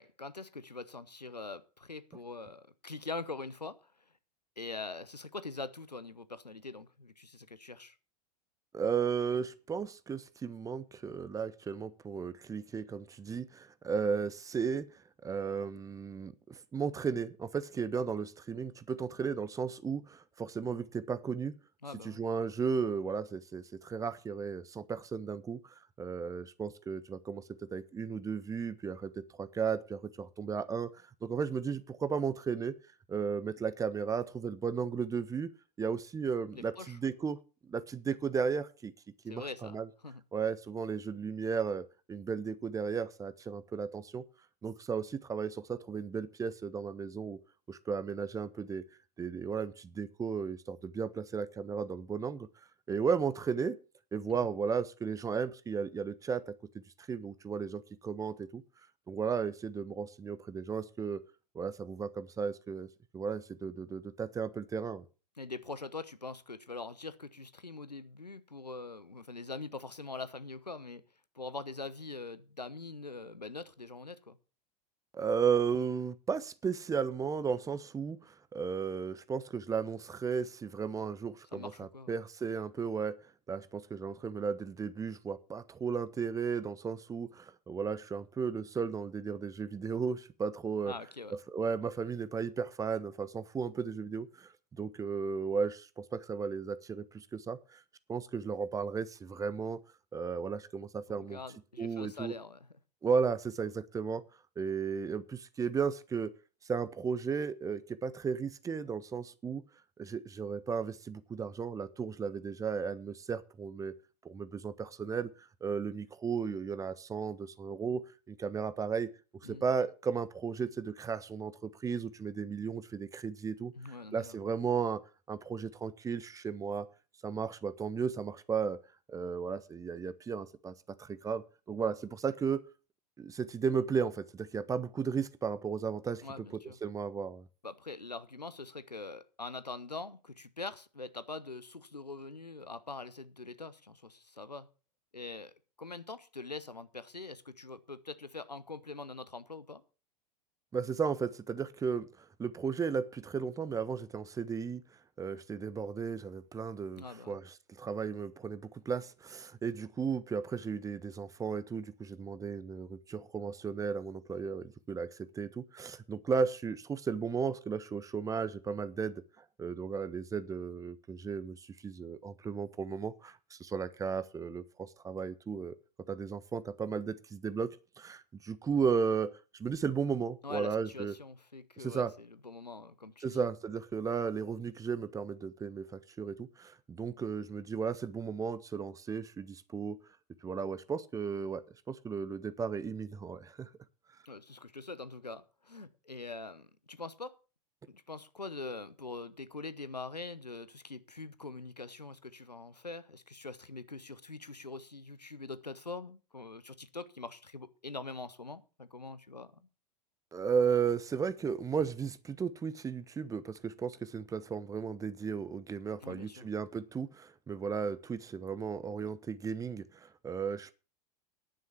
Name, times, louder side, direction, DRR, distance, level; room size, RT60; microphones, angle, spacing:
voice 1, 0.0-3.9 4.6-8.0 21.8-22.2 36.5-37.0 39.3-40.2 54.3-54.5 65.4-71.0 71.3-74.4 81.5-82.2 90.9-91.4 101.1-102.6 119.4-119.6 123.8-124.4 136.2-136.8 137.6-144.7 145.1-145.5 145.8-149.8 157.0-157.4 180.4-183.5 194.2-197.4 197.9-209.7 216.0-216.5, left 3 dB, 85° left, 14 dB, 0.9 m, -44 dB
voice 2, 8.7-21.5 22.0-27.4 27.7-32.7 33.1-35.5 35.8-37.4 37.7-38.9 39.2-39.9 40.3-44.2 44.6-47.4 47.7-48.8 49.2-52.5 52.9-53.8 54.1-56.6 57.1-58.6 59.1-61.2 61.5-62.9 63.1-65.0 75.1-83.2 83.5-90.9 91.5-97.8 98.1-99.8 100.1-101.4 101.8-102.3 103.0-104.2 104.6-106.3 106.6-109.6 110.0-113.9 114.2-119.1 119.4-123.7 124.1-125.0 125.3-126.9 127.2-128.8 129.1-130.7 131.0-132.6 133.2-136.5 136.8-137.4 150.7-154.8 155.2-175.7 176.1-177.7 178.0-181.1 181.8-182.1 183.2-190.0 190.4-193.7 210.3-220.7, right 6 dB, 15° right, 16 dB, 0.8 m, -35 dB
10.5 x 9.4 x 5.8 m, 0.34 s
figure-of-eight pair, 85°, 20 cm